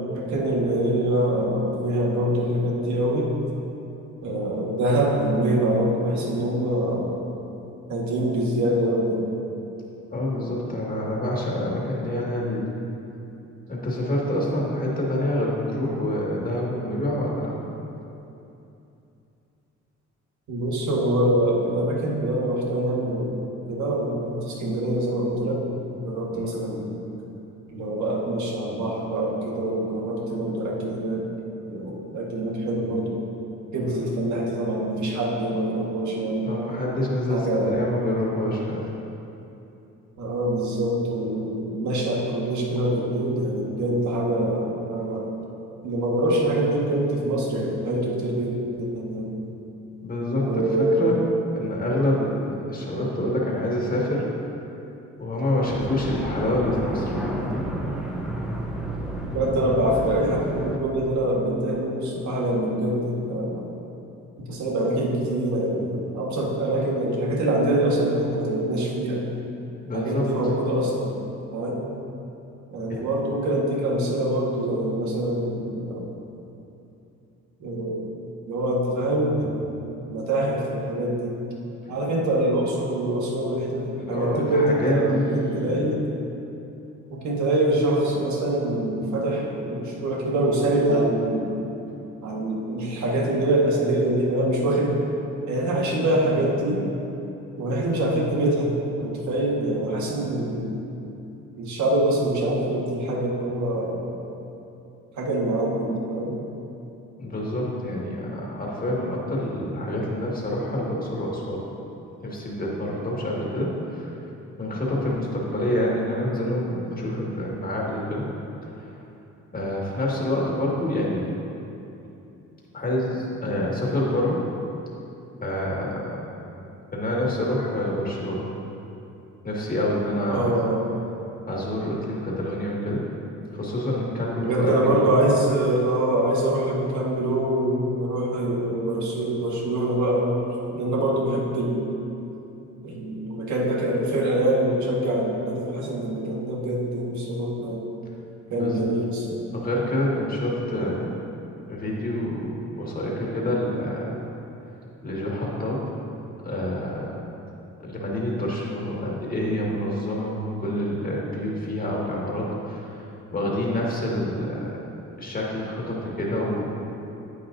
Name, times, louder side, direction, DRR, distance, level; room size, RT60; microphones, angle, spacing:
voice 1, 0.1-3.4 4.2-7.2 7.9-9.3 20.5-23.4 23.7-27.0 27.7-31.3 31.7-33.2 33.7-36.5 37.3-37.9 40.2-45.3 45.8-49.3 50.4-51.2 59.2-63.7 64.4-69.3 69.9-71.2 71.5-71.8 72.7-76.1 77.6-78.1 78.5-79.8 80.1-81.4 81.9-86.1 87.1-91.6 92.2-95.0 95.5-96.8 97.6-100.7 101.6-104.1 105.2-106.4 130.3-130.9 134.4-140.4 140.7-142.1 142.8-147.9 148.5-149.5, right 1 dB, 70° right, -2 dB, 1.6 m, -24 dB
voice 2, 10.1-12.7 13.7-17.5 26.3-26.5 33.9-34.1 36.4-38.9 50.0-50.6 51.0-51.2 51.5-54.2 55.2-57.6 69.8-70.3 72.9-73.0 84.1-85.8 107.2-111.6 112.2-114.1 114.6-118.2 118.6-119.0 119.5-121.2 122.7-124.4 125.4-126.2 126.9-128.5 129.4-130.6 131.5-133.0 133.5-135.0 148.5-148.8 149.5-151.1 151.7-154.2 155.0-155.9 156.4-157.2 157.8-163.1 163.3-164.7 165.2-166.7, left 1 dB, 30° left, -4 dB, 2.0 m, -27 dB
sound 1, 55.6-60.8, right 1 dB, ahead, 1.0 m, -31 dB
10.5 x 8.4 x 2.7 m, 2.8 s
cardioid pair, 90°, 30 cm